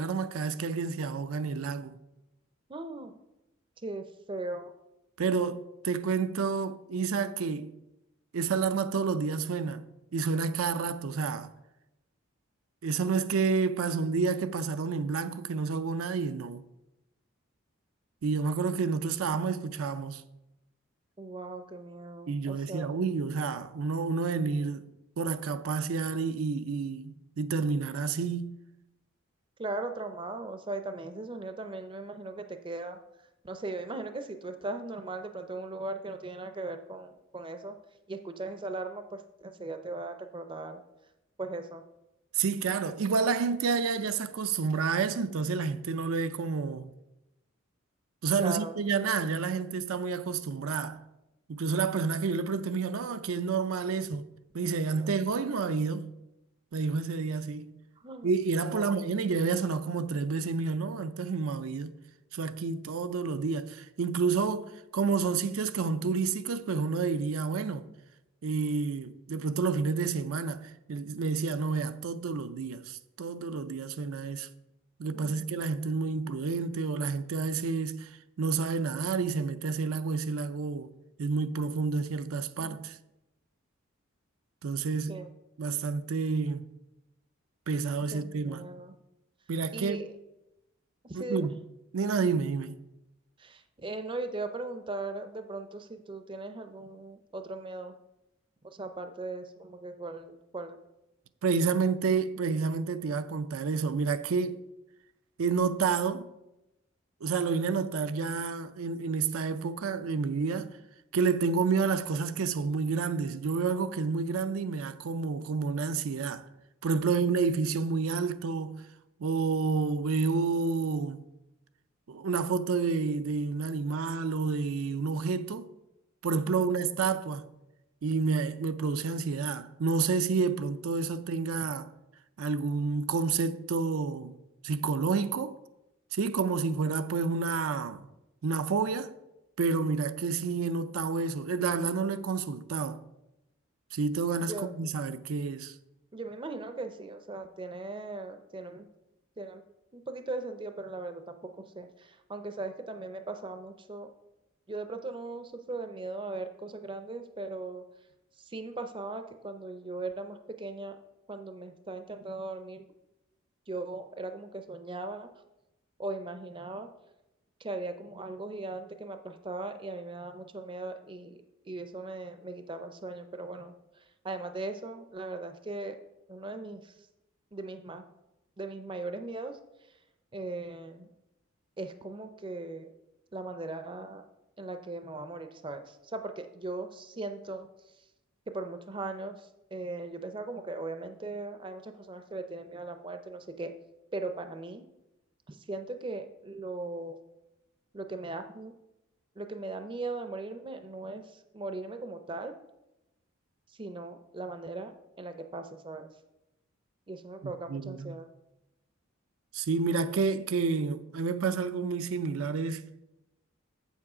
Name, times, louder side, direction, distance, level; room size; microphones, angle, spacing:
voice 1, 0.0-2.0 5.2-7.7 8.3-9.8 10.1-11.5 12.8-16.6 18.2-20.2 22.3-24.9 25.2-28.6 42.3-46.9 48.2-51.0 51.5-54.3 54.5-56.1 56.7-57.8 58.2-61.9 62.3-67.9 68.4-74.5 75.0-80.9 81.2-83.0 84.6-85.2 85.6-86.6 87.7-88.6 89.5-90.0 91.1-91.5 91.9-92.8 101.4-104.6 105.4-106.3 107.2-110.7 111.1-116.5 116.8-118.9 119.2-121.2 122.1-125.7 126.2-127.5 128.0-131.9 132.4-134.4 134.6-135.6 136.1-138.0 138.4-139.1 139.6-143.0 143.9-145.8 207.4-208.1 209.5-212.9, right 5 dB, 85° right, 0.5 m, -29 dB
voice 2, 2.7-3.2 3.8-4.7 21.2-23.0 29.6-33.0 33.4-37.8 38.1-40.8 41.4-41.8 48.4-48.7 55.0-55.1 58.0-58.3 58.6-58.9 75.1-75.5 82.6-82.9 85.1-85.3 88.1-89.0 89.7-90.1 91.0-91.5 93.4-97.9 98.6-100.8 117.0-117.2 126.5-126.7 144.5-144.7 146.1-148.9 149.4-149.6 149.9-154.1 154.7-157.8 158.4-161.0 161.3-162.9 163.7-165.3 166.0-166.9 167.6-171.4 171.6-176.0 176.3-177.0 177.5-178.0 178.6-179.6 179.9-180.0 180.3-181.1 181.8-182.9 183.3-184.3 184.6-187.7 188.0-188.1 188.5-193.7 194.1-194.8 195.5-197.2 197.9-198.7 199.4-202.5 203.7-206.1 207.1-208.2, right 2 dB, 25° right, 0.5 m, -39 dB
7.3 x 7.2 x 4.9 m
head